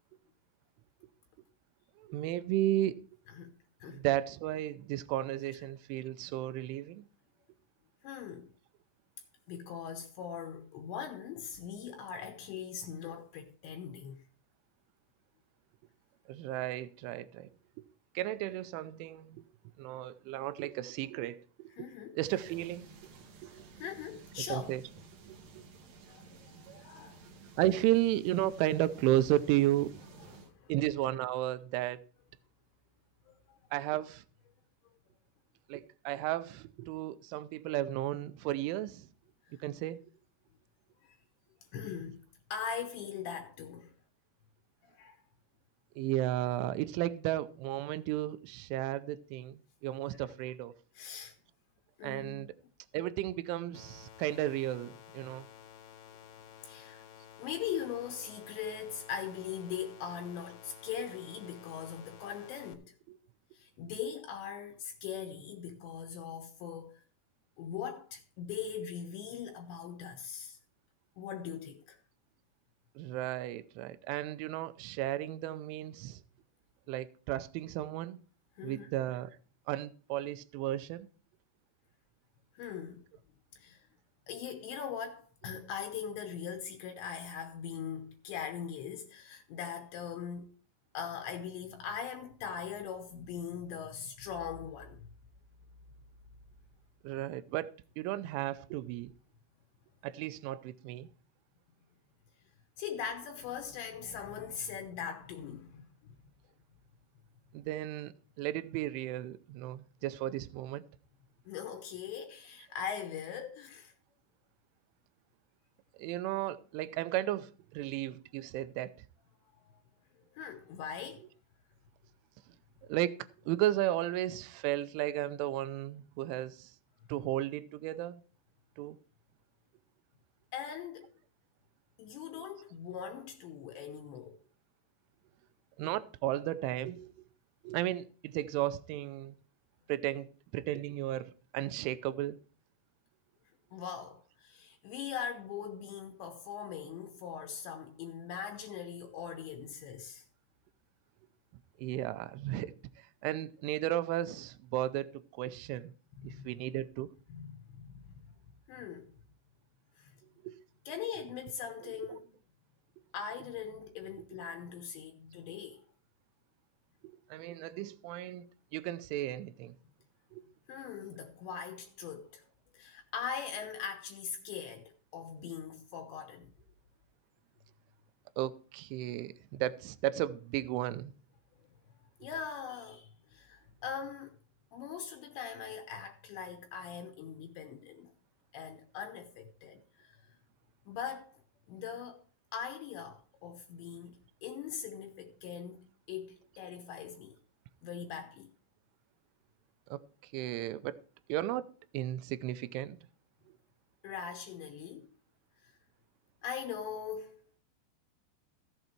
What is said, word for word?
Maybe that's why this conversation feels so relieving. Because for once, we are at least not pretending. Right, right, right. Can I tell you something? No, not like a secret, just a feeling, I can Sure. say. I feel, you know, kind of closer to you in this one hour that I have, like, I have to some people I've known for years, you can say. I feel that too. Yeah, it's like the moment you share the thing you're most afraid of, and everything becomes kind of real, you know. Maybe you know secrets, I believe they are not scary because of the content. They are scary because of uh, what they reveal about us. What do you think? Right, right. And you know, sharing them means like trusting someone with the unpolished version. You, you know what? I think the real secret I have been carrying is that um, uh, I believe I am tired of being the strong one. Right. But you don't have to be, at least not with me. See, that's the first time someone said that to me. Then let it be real, you know, just for this moment. Okay, I will. You know, like I'm kind of relieved you said that. Why? Like, because I always felt like I'm the one who has to hold it together too. And you don't want to anymore. Not all the time. I mean, it's exhausting pretend pretending you are unshakable. Wow. We are both being performing for some imaginary audiences. Yeah, right. And neither of us bothered to question if we needed to. Can I admit something I didn't even plan to say today? I mean, at this point, you can say anything. Hmm, the quiet truth. I am actually scared of being forgotten. Okay, that's that's a big one. Yeah. Um, most of the time I act like I am independent and unaffected. But the idea of being insignificant, it terrifies me very badly. Okay, but you're not insignificant. Rationally, I know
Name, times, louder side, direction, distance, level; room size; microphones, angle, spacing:
voice 1, 2.0-3.0 3.9-7.1 16.3-17.5 17.8-17.9 18.2-19.4 19.8-21.9 22.2-22.9 23.4-23.6 24.5-24.8 25.3-25.6 26.7-26.8 27.6-29.9 30.7-32.0 33.7-34.2 35.7-39.1 39.6-40.0 46.0-50.7 52.0-52.5 52.9-55.5 63.1-63.2 73.0-76.2 76.9-78.2 78.6-79.4 79.7-81.1 97.0-99.1 100.0-101.1 107.5-108.1 108.4-110.8 116.0-118.9 122.9-123.1 123.5-126.7 127.1-128.2 128.8-129.0 135.8-137.1 137.6-139.4 139.9-142.4 151.8-155.1 155.4-155.9 156.2-157.1 160.4-160.6 162.1-162.2 167.0-169.7 170.3-170.4 178.4-181.1 199.9-201.0 201.3-201.6 201.9-203.0, right 14 dB, 80° right, 3.0 m, -34 dB
voice 2, 8.0-8.5 9.5-14.2 21.8-22.2 23.8-24.7 26.0-27.2 30.3-30.7 33.3-33.6 41.0-41.2 41.7-42.2 42.5-43.9 44.8-45.2 50.9-51.4 52.0-52.5 56.6-57.0 57.4-62.9 63.5-67.0 67.6-70.6 71.2-72.0 78.6-78.9 82.5-83.1 83.5-83.9 84.3-90.5 90.9-95.1 102.8-106.2 111.5-113.9 120.3-121.3 130.5-131.1 132.0-134.4 143.7-150.3 156.2-156.6 157.3-158.0 158.7-159.1 160.0-160.2 160.9-162.3 163.1-165.8 170.7-172.4 172.7-176.5 182.2-184.4 184.7-188.1 188.5-190.2 190.9-191.4 191.7-192.2 192.5-197.4 197.8-198.5 204.0-205.1 205.6-205.7 206.4-207.4, left 8 dB, 75° left, 2.9 m, -41 dB
sound 1, 22.2-30.5, right 3 dB, 60° right, 2.5 m, -54 dB
sound 2, 53.7-62.7, left 9 dB, 90° left, 3.9 m, -54 dB
15.0 x 8.0 x 4.4 m
omnidirectional pair, 5.7 m